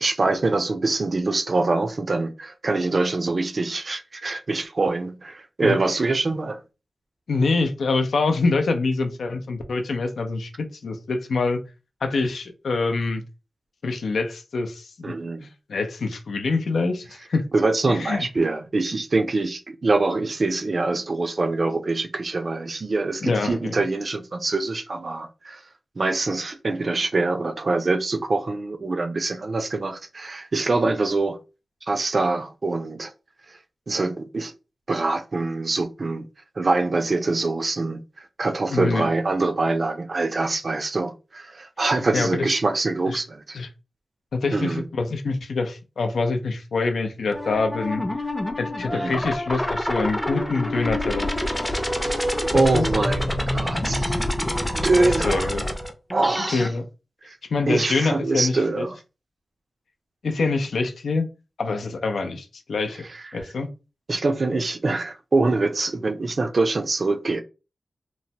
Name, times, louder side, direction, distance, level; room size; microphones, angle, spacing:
voice 1, 0.0-6.6 15.0-15.5 17.5-25.6 26.0-31.4 31.9-33.1 33.5-33.6 33.9-34.5 34.9-36.3 36.6-43.6 44.5-44.8 48.9-49.2 52.0-52.2 52.5-54.2 54.8-55.5 56.1-56.6 57.2-57.4 57.7-59.0 63.1-63.2 64.1-67.4, right 3 dB, 50° right, 0.4 m, -24 dB
voice 2, 7.3-11.6 12.0-13.2 13.8-15.1 15.7-17.4 17.9-18.2 23.2-23.7 38.7-39.1 42.1-42.5 43.1-43.2 43.5-43.7 44.3-48.0 48.6-51.3 52.5-52.9 55.0-55.7 56.5-56.8 57.5-58.9 60.2-61.3 61.6-63.1 63.3-63.7, left 3 dB, 85° left, 0.5 m, -25 dB
sound 1, 47.3-56.7, left 1 dB, 10° left, 0.5 m, -26 dB
3.0 x 2.1 x 2.7 m
wide cardioid pair, 75°, 0 cm